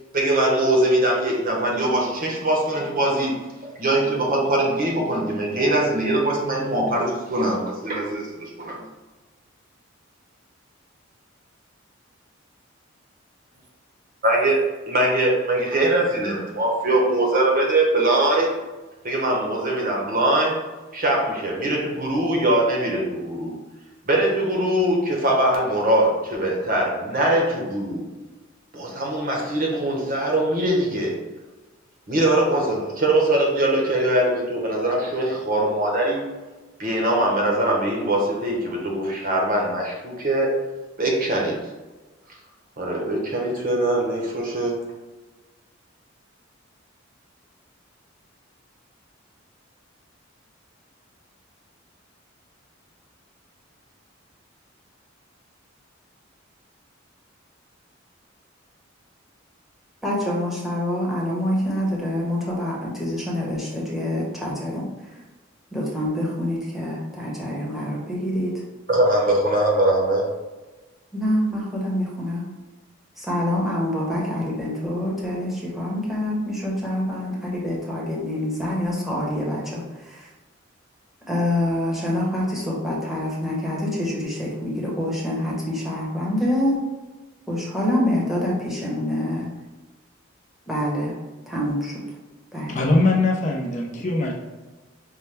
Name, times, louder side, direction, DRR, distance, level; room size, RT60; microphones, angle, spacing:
voice 1, 0.1-8.9 14.2-14.6 14.9-18.5 19.0-20.6 20.9-23.5 24.1-28.1 28.7-31.2 32.1-36.2 36.8-40.5 41.0-41.6 42.8-44.8 68.9-70.3, right 1 dB, 45° right, -1 dB, 0.8 m, -22 dB
voice 2, 60.0-64.9 65.7-68.5 71.1-72.4 73.2-80.3 81.3-86.8 87.5-89.5 90.7-91.2 91.5-92.0 92.5-92.7, left 1 dB, ahead, -5 dB, 0.9 m, -26 dB
voice 3, 92.7-94.3, left 2 dB, 40° left, -1 dB, 0.5 m, -21 dB
5.5 x 2.1 x 3.3 m, 1.2 s
head